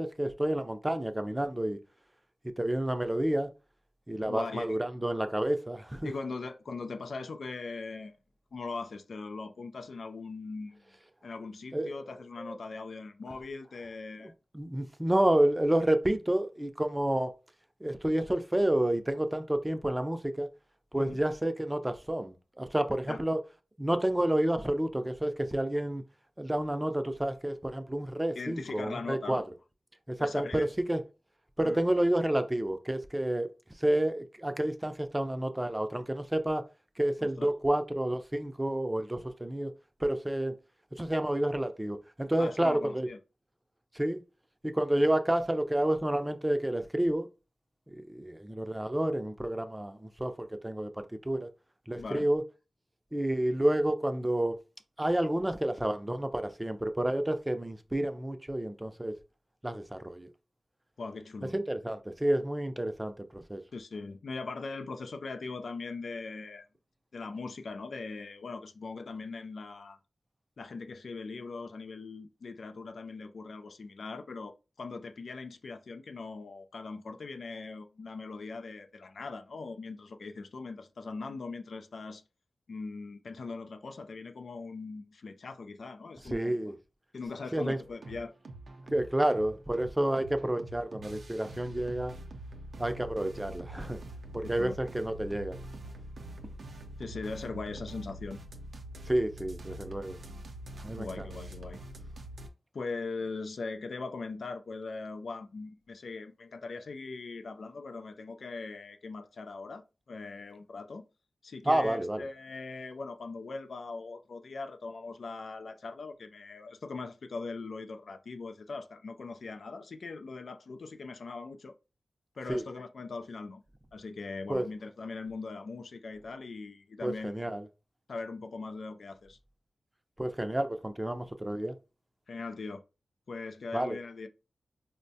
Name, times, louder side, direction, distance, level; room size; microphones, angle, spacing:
voice 1, 0.0-1.8 2.6-3.5 4.1-6.1 11.7-11.9 12.4-12.6 14.5-17.3 17.8-20.5 20.9-23.4 23.8-26.0 26.4-29.4 30.1-31.0 31.6-33.5 33.8-36.6 37.0-39.7 40.0-40.5 41.0-43.1 43.9-44.2 44.6-47.3 48.1-51.5 51.9-52.4 53.1-54.6 55.0-59.1 59.6-60.3 61.5-63.6 86.3-86.7 87.5-87.8 88.9-92.1 92.8-94.0 94.3-95.6 99.1-100.2 100.8-101.3 111.7-112.2 122.5-122.6 124.5-124.7 127.0-127.6 130.2-131.7 133.7-134.0, right 1 dB, 15° right, 0.5 m, -29 dB
voice 2, 4.3-4.8 6.0-8.1 8.5-10.8 11.2-14.3 21.0-21.2 23.1-23.2 28.4-29.4 30.2-30.7 31.6-31.8 37.2-37.5 42.4-43.2 52.0-52.3 61.0-61.5 63.7-66.7 67.1-70.0 70.6-74.5 74.8-82.2 82.7-86.7 87.1-88.3 94.4-94.8 97.0-98.4 101.0-101.8 102.7-111.0 111.4-121.7 122.4-123.6 123.9-127.5 128.1-129.4 132.3-132.8 133.3-134.3, left 4 dB, 75° left, 0.4 m, -40 dB
sound 1, 87.8-102.5, right 1 dB, 75° right, 0.6 m, -45 dB
4.4 x 2.1 x 2.7 m
cardioid pair, 60°, 0 cm